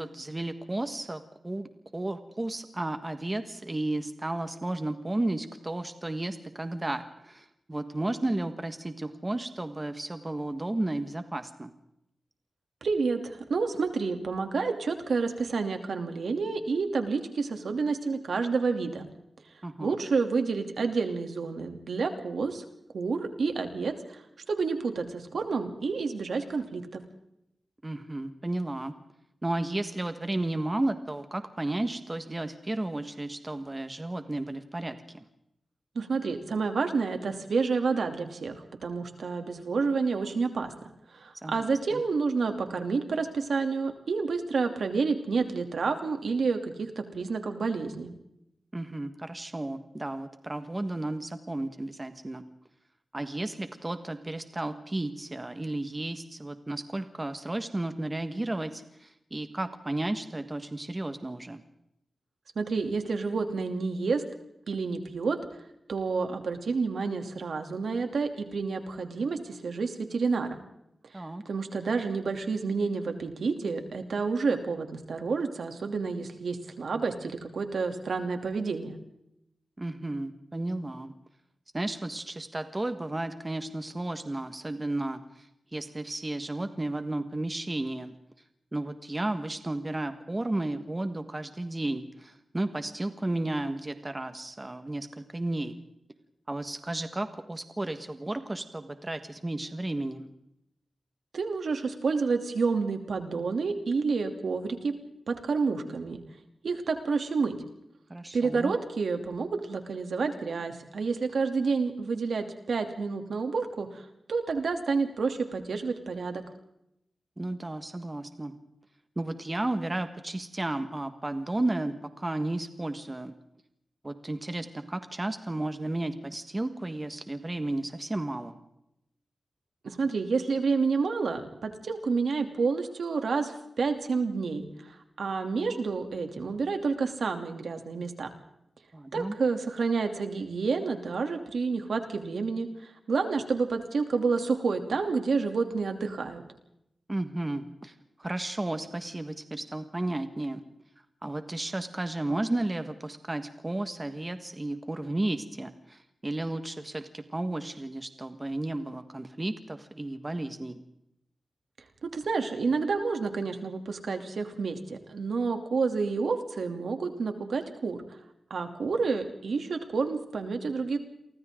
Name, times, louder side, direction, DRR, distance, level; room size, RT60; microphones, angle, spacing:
voice 1, 0.0-11.7 19.6-20.0 27.8-28.9 29.4-35.2 41.4-42.0 48.7-52.4 53.1-61.6 71.1-71.4 79.8-81.1 81.7-85.5 85.7-88.1 88.7-95.8 96.5-100.3 108.1-108.8 117.4-118.5 119.1-123.3 124.0-128.6 138.9-139.4 147.1-147.9 148.2-150.6 151.2-160.8, right 2 dB, 20° right, 8 dB, 1.5 m, -33 dB
voice 2, 12.8-19.1 19.8-22.6 22.9-27.0 35.9-48.1 62.5-64.2 64.7-65.4 65.9-70.5 71.1-79.0 101.3-104.9 105.3-106.2 106.6-107.6 108.3-116.4 129.8-138.3 139.1-146.4 162.0-168.0 168.5-171.0, right 4 dB, 80° right, 5 dB, 2.8 m, -29 dB
30.0 x 24.0 x 3.8 m, 0.80 s
wide cardioid pair, 115°, 0 cm